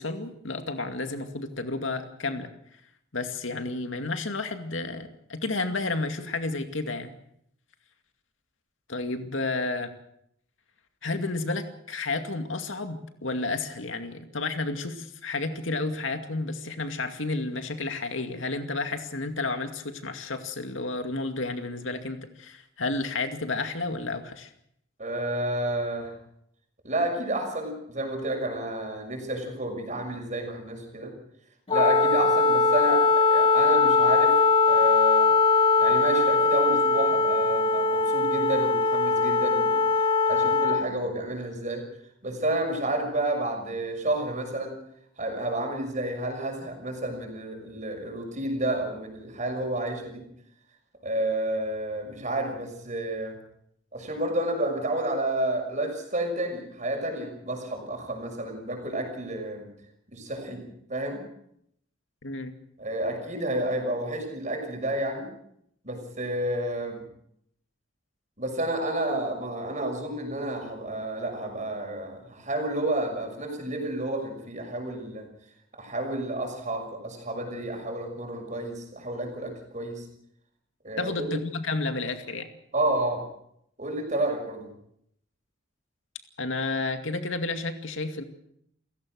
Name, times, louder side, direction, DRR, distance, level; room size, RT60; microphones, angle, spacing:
voice 1, 0.0-2.5 3.1-7.1 8.9-9.9 11.0-24.5 62.2-62.5 81.0-82.5 86.4-88.2, left 3 dB, 80° left, 7 dB, 2.3 m, -31 dB
voice 2, 25.0-26.1 26.8-31.1 31.7-34.4 34.7-35.3 35.8-39.8 40.3-41.9 42.2-44.7 45.2-50.2 51.0-53.4 53.9-59.7 60.1-61.2 62.8-65.3 65.8-67.0 68.4-75.3 75.8-80.1 80.8-81.3 82.7-83.3 83.8-84.7, right 1 dB, 40° right, 4 dB, 6.2 m, -30 dB
Wind instrument woodwind instrument, 31.7-40.9, left 4 dB, 30° left, 1.2 m, -21 dB
29.0 x 16.0 x 6.4 m, 0.72 s
head